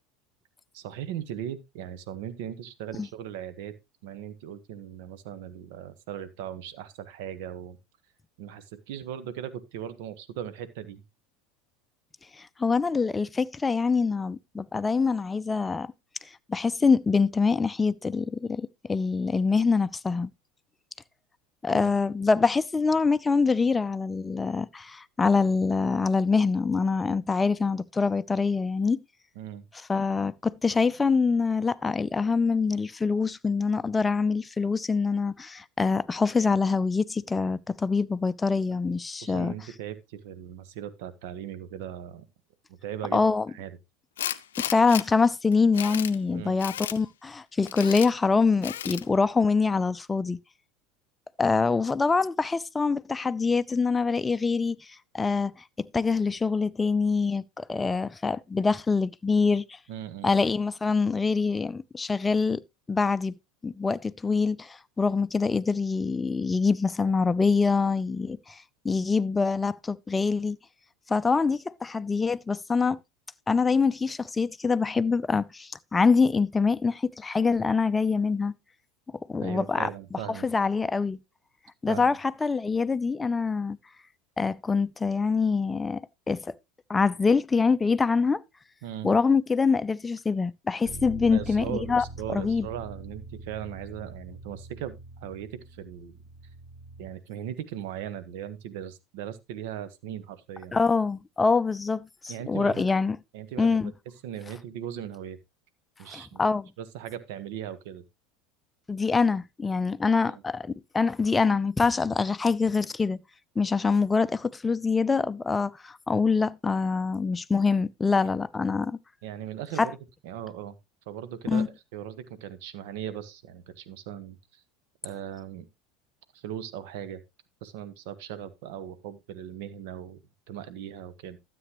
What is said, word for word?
صحيح، انت ليه يعني صممتي ان انت تشتغلي في شغل العيادات، مع ان انت قلتي ان مثلا السالري بتاعه مش احسن حاجه، وما حسيتكيش برضه كده كنت برضه مبسوطه من الحته دي؟ هو انا ال- الفكره يعني انا ببقى دايما عايزه، بحس إن- بانتماء ناحيه ال- ال- المهنه نفسها. أه ب- بحس نوع ما كمان بغيره على ال على ال على المهنه. ما انا انت عارف انا دكتوره بيطريه يعني. امم. فكنت شايفه ان لا، الاهم من الفلوس وان انا اقدر اعمل فلوس ان انا آه، احافظ على هويتي ك- كطبيبه بيطريه، مش خصوصا ان انت تعبتي في المسيره بتاعت تعليمك وكده، متعبه جدا اه حالك. فعلا خمس سنين يعني امم. ضيعتهم في الكلية، حرام يبقوا راحوا مني على الفاضي. آه وطبعا بحس طبعا بالتحديات ان انا بلاقي غيري آه اتجه لشغل تاني آه خ- بدخل كبير. امم. الاقي مثلا غيري شغال بعدي بوقت طويل، ورغم كده قدر ي- يجيب مثلا عربية، ي- يجيب لابتوب غالي. فطبعا دي كانت تحديات، بس انا انا دايما في في شخصيتي كده بحب ابقى عندي انتماء ناحية الحاجة اللي انا جاية منها، ايوه وببقى فعلا بحافظ فاهمك. عليها قوي. ده تعرف فاهم. حتى العيادة دي انا آه، كنت يعني آه، اس- عزلت يعني بعيد عنها، امم. ورغم كده ما قدرتش اسيبها، بحس ده بانتماء اصرار ليها اصرار رهيب. اصرار على ان انت فعلا عايزه، يعني متمسكه بهويتك في ال... يعني في مهنتك المعينه اللي هي انت درست درست ليها سنين حرفيا. اه اه بالظبط، يعني انت ور... بتحس يعني يعني انت بني ادم امم بتحس ان مهنتك دي جزء من هويتك، مش اه مش بس حاجه بتعمليها وكده. دي انا يعني انا انا دي انا ما ينفعش ابقى غ- حاجه غير كده. مش عشان مجرد اخد فلوس زياده ابقى اقول لا آه، مش مهم. لا لا لا انا يعني من الاخر حتى. برضه اه اه فبرضه كده اختياراتك ما كانتش مهنيه بس، يعني ما كانتش مثلا آم، فلوس او حاجه، مثلا بسبب شغف او حب للمهنه وانتماء ليها وكده.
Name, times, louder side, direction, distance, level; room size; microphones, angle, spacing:
voice 1, 0.7-3.7 4.0-7.8 8.4-11.0 21.7-21.9 29.3-29.7 39.2-42.3 42.7-43.2 43.5-43.7 46.3-46.5 59.9-60.3 79.4-80.5 81.9-82.2 88.8-89.1 91.3-96.2 97.0-100.8 102.3-102.9 103.3-103.9 104.2-105.4 106.0-106.4 106.8-108.0 110.2-110.4 119.2-120.0 120.2-120.8 121.1-124.6 125.0-125.6 126.3-127.2 127.6-130.2 130.5-131.4, right 10 dB, 65° right, 1.4 m, -38 dB
voice 2, 12.4-15.9 16.5-20.3 21.6-29.0 29.9-39.5 43.1-43.5 44.6-50.4 51.4-54.8 55.1-55.5 55.8-59.8 60.2-62.6 62.9-63.3 63.6-68.6 68.8-70.6 71.1-73.0 73.5-78.5 79.3-79.9 80.3-81.2 81.8-83.8 84.4-86.6 86.9-88.4 89.0-92.7 100.7-103.2 103.6-103.9 106.1-106.7 108.9-113.2 113.6-119.0 119.8-119.9 121.5-121.7, left 4 dB, 15° left, 0.5 m, -25 dB
Tools, 44.2-45.0 45.5-46.2 46.6-47.0 47.6-48.1 48.6-49.0, left 11 dB, 80° left, 0.6 m, -33 dB
Bass guitar, 90.8-97.1, right 2 dB, 30° right, 3.9 m, -43 dB
13.0 x 7.7 x 3.0 m
hypercardioid pair, 80°, 0 cm